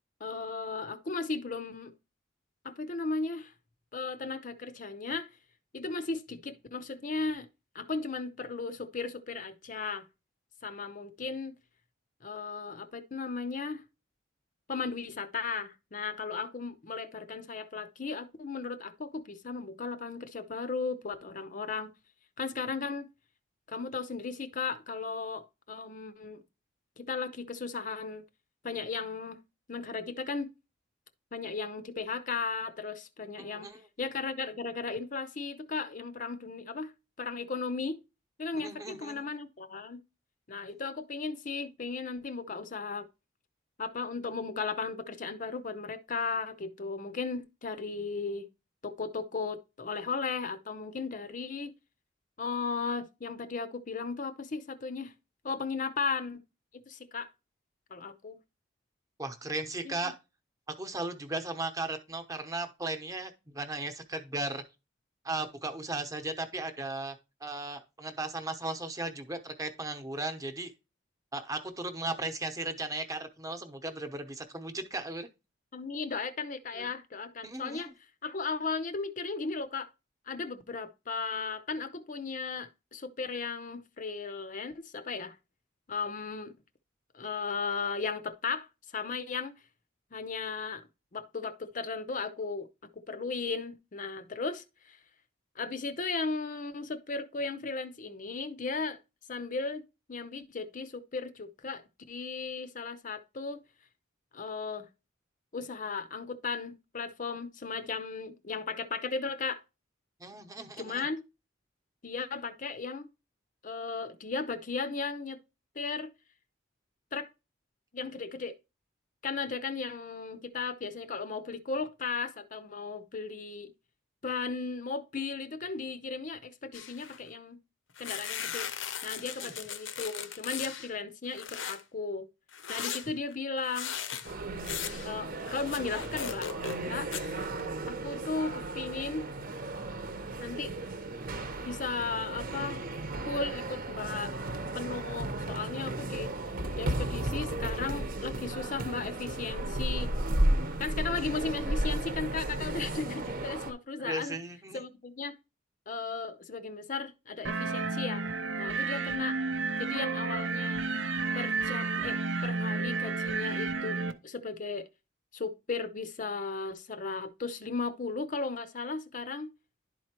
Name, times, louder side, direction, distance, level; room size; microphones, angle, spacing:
voice 1, 0.2-1.9 2.6-3.5 3.9-5.3 5.7-7.5 7.7-10.1 10.6-11.6 12.2-13.8 14.7-21.9 22.4-23.1 23.7-26.4 27.0-28.2 28.6-29.4 29.7-30.5 31.3-33.7 34.0-36.9 37.2-38.0 38.4-40.0 40.5-43.1 43.8-48.5 48.8-51.7 52.4-55.1 55.4-56.4 56.9-57.3 57.9-58.4 59.8-60.1 75.7-77.9 78.2-79.9 80.3-85.4 85.9-86.5 87.1-88.7 88.9-89.6 90.1-90.9 91.1-92.7 93.1-95.0 95.6-99.0 99.3-99.8 100.1-103.6 104.3-104.9 105.5-109.6 110.8-111.2 112.0-113.1 113.6-115.4 115.8-116.1 117.1-117.3 117.9-118.6 119.2-123.7 124.2-127.6 128.0-128.7 129.0-132.3 132.7-133.9 135.0-136.5 136.9-137.1 137.9-139.3 140.4-140.7 141.6-142.8 143.3-144.4 144.7-146.3 146.8-150.1 150.8-154.4 154.7-155.4 155.9-158.2 158.6-159.4 159.8-161.0 161.3-164.9 165.3-169.5, left 4 dB, 40° left, 0.6 m, -36 dB
voice 2, 33.4-33.8 38.5-39.3 59.2-60.1 60.8-64.6 65.2-67.2 67.4-70.7 71.3-75.3 76.7-76.9 77.4-77.9 110.2-111.0 129.4-129.5 154.0-154.9, right 2 dB, 15° right, 0.9 m, -36 dB
sound 1, 126.7-127.2 128.0-130.9 131.3-131.8 132.5-136.9 137.1-137.6, left 9 dB, 75° left, 0.7 m, -38 dB
sound 2, 134.2-153.7, right 1 dB, 45° right, 0.9 m, -34 dB
sound 3, 157.4-164.1, right 4 dB, 70° right, 0.7 m, -31 dB
11.5 x 4.3 x 2.9 m
head